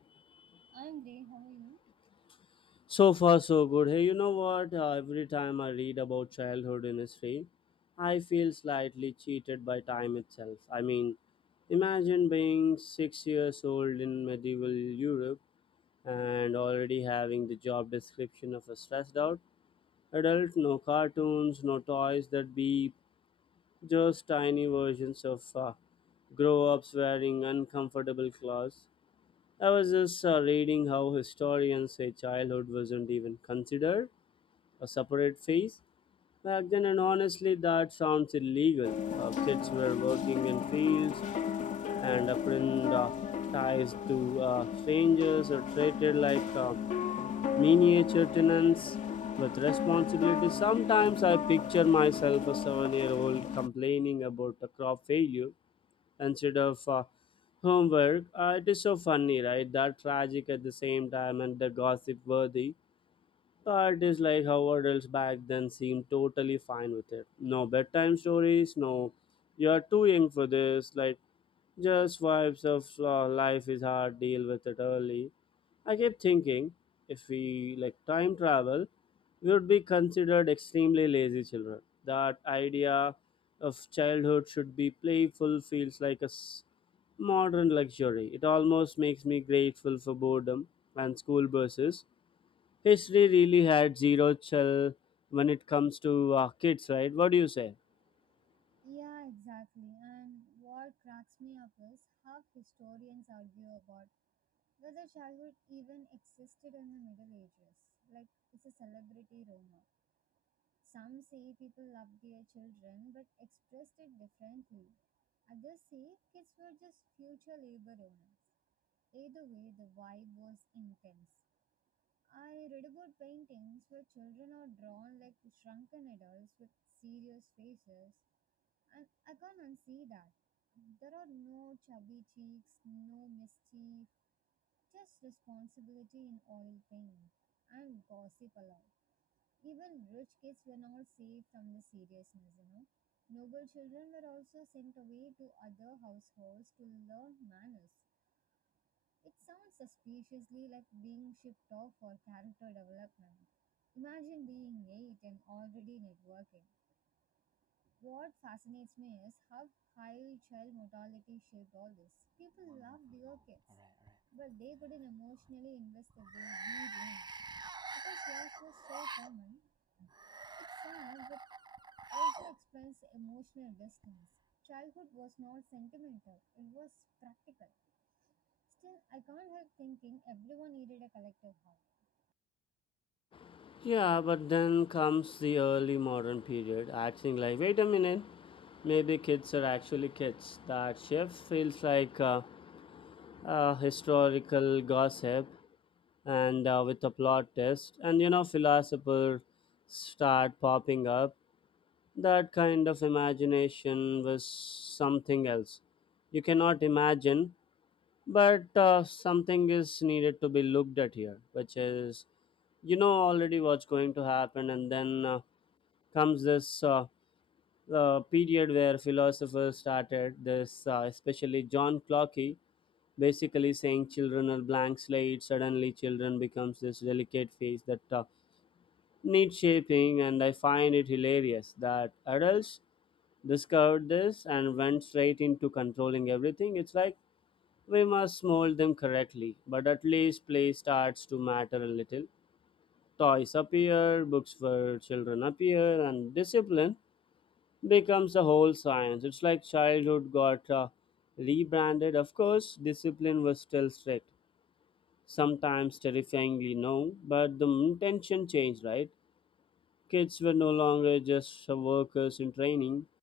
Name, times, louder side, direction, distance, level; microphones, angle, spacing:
voice 1, 0.7-1.9 98.8-104.1 104.8-107.7 108.0-108.3 108.5-109.8 110.9-115.0 115.5-118.4 119.1-121.3 122.3-126.7 127.0-128.1 128.9-130.3 130.7-134.1 134.9-137.3 137.7-138.9 139.6-142.9 143.3-147.9 149.2-153.5 153.9-156.7 158.0-162.1 162.4-163.6 164.3-167.3 167.9-169.7 170.0-170.1 170.6-171.4 172.1-174.3 174.6-176.9 177.2-177.7 178.8-181.8, right 11 dB, 60° right, 7.8 m, -54 dB
voice 2, 2.9-7.5 8.0-11.2 11.7-15.4 16.1-19.4 20.1-22.9 23.9-25.7 26.4-28.7 29.6-34.1 34.8-35.8 36.4-41.2 42.0-43.1 43.5-46.8 47.6-49.0 49.4-55.5 56.2-57.1 57.6-62.7 63.7-69.1 69.6-71.2 71.8-75.3 75.9-76.7 77.1-78.9 79.4-81.8 82.1-83.1 83.6-86.6 87.2-90.7 91.0-92.0 92.8-94.9 95.3-97.7 183.4-195.6 196.3-199.4 199.9-201.3 202.2-205.8 206.3-207.5 208.3-212.2 212.8-215.4 216.1-217.1 217.9-222.5 223.2-228.2 229.2-232.8 233.4-237.1 237.9-242.3 243.2-247.0 247.8-250.9 251.4-254.2 255.3-259.1 260.1-263.0, left 8 dB, 30° left, 0.4 m, -29 dB
sound 1, 38.8-53.7, left 8 dB, 45° left, 2.7 m, -35 dB
sound 2, 162.7-163.3 163.7-164.1 166.2-169.3 170.1-172.5 172.8-172.9 174.0-174.1, right 4 dB, 25° right, 5.2 m, -43 dB
supercardioid pair, 90°, 17 cm